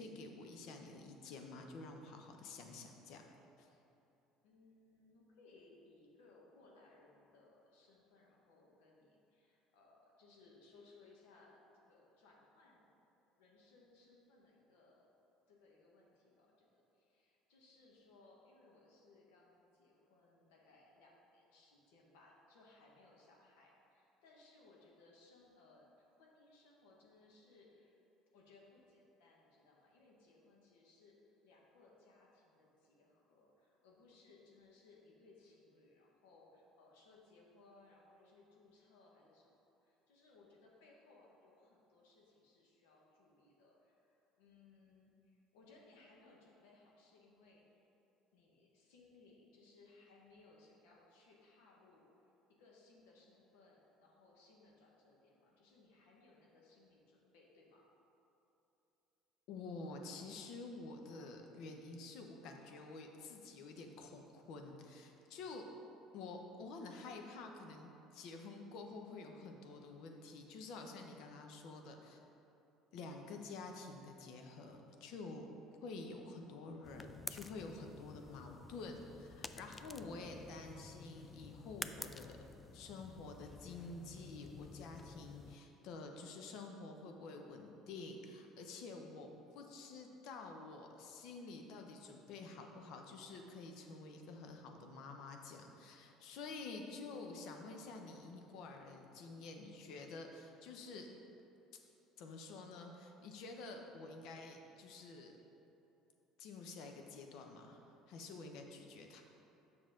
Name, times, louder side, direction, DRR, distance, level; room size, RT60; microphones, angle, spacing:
voice 1, 0.0-3.2 3.6-3.7 59.5-65.7 66.1-72.2 72.9-75.5 75.8-82.4 82.7-89.3 89.5-101.1 102.2-105.3 106.4-109.2, left 3 dB, 70° left, 3 dB, 0.8 m, -49 dB
voice 2, 4.4-12.9 13.4-15.1 15.5-28.0 28.3-47.9 48.3-52.3 52.6-57.9, left 3 dB, 90° left, -2 dB, 1.4 m, -65 dB
sound 1, 76.8-85.6, left 3 dB, 15° left, 0.3 m, -51 dB
7.4 x 6.0 x 3.8 m, 3.0 s
supercardioid pair, 95°, 0 cm